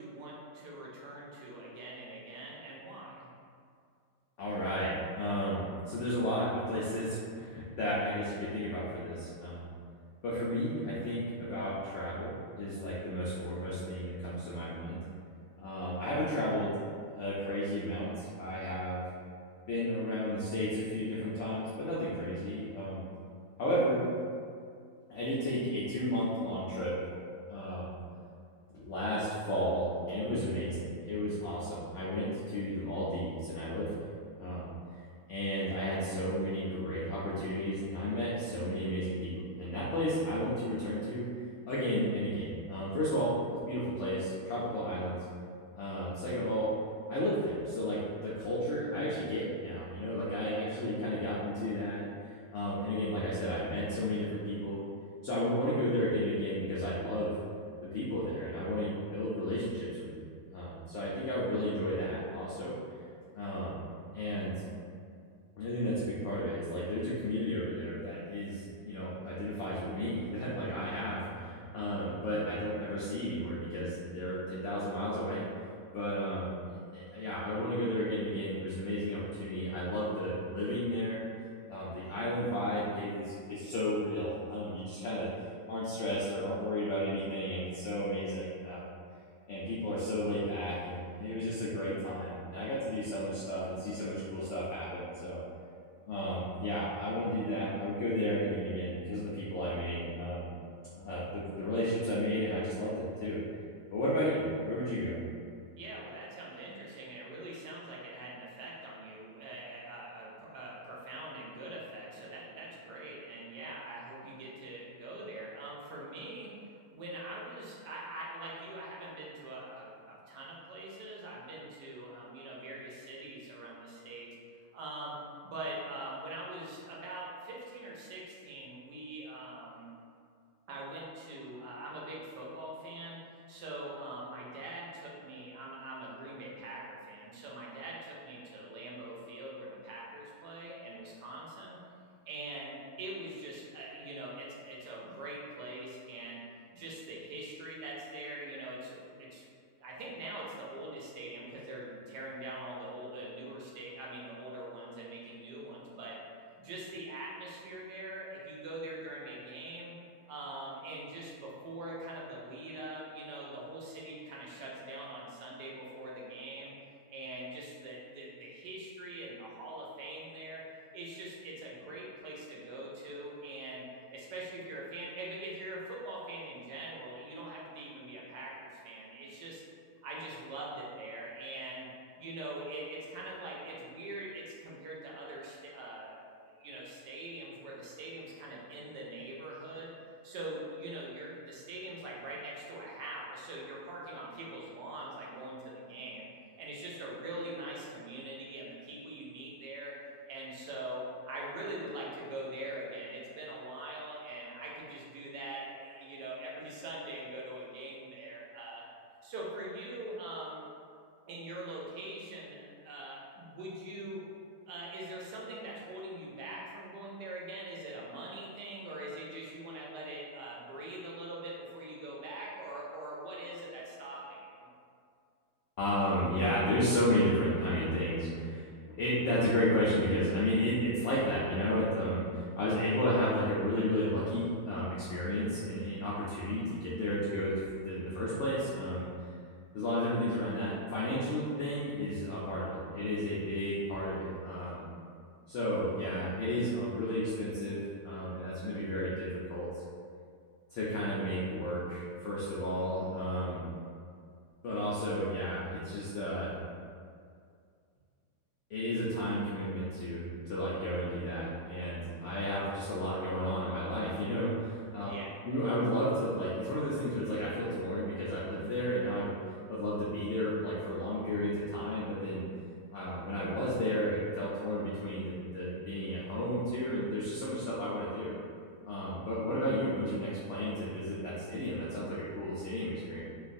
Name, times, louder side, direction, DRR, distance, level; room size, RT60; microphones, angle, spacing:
voice 1, 0.0-3.3 105.8-124.3 124.7-125.2 125.4-129.9 130.7-141.8 142.3-146.4 146.7-149.4 149.8-156.2 156.6-159.9 160.3-166.7 167.1-170.6 170.9-173.9 174.1-179.6 180.0-181.9 182.2-189.9 190.2-196.3 196.6-199.9 200.3-208.8 209.2-210.6 211.3-214.3 214.7-224.7 265.0-265.4, right 1 dB, 85° right, -4 dB, 1.2 m, -43 dB
voice 2, 4.4-9.7 10.2-15.0 15.6-16.7 17.1-19.0 19.7-23.0 23.6-24.0 25.1-27.0 27.5-27.9 28.7-34.1 34.4-34.7 35.3-41.3 41.7-43.4 43.7-45.2 45.8-46.7 47.1-54.8 55.2-57.4 57.9-62.7 63.3-63.8 64.1-64.5 65.6-75.5 75.9-76.5 76.9-81.2 81.7-85.3 85.7-88.8 89.5-95.4 96.1-100.5 101.0-103.4 103.9-105.2 225.8-239.1 239.7-244.8 245.5-249.7 250.7-253.6 254.6-256.5 258.7-265.1 265.4-272.4 272.9-278.3 278.8-283.2, equal, 80° left, -7 dB, 0.6 m, -33 dB
3.2 x 2.3 x 2.5 m, 2.2 s
omnidirectional pair, 1.8 m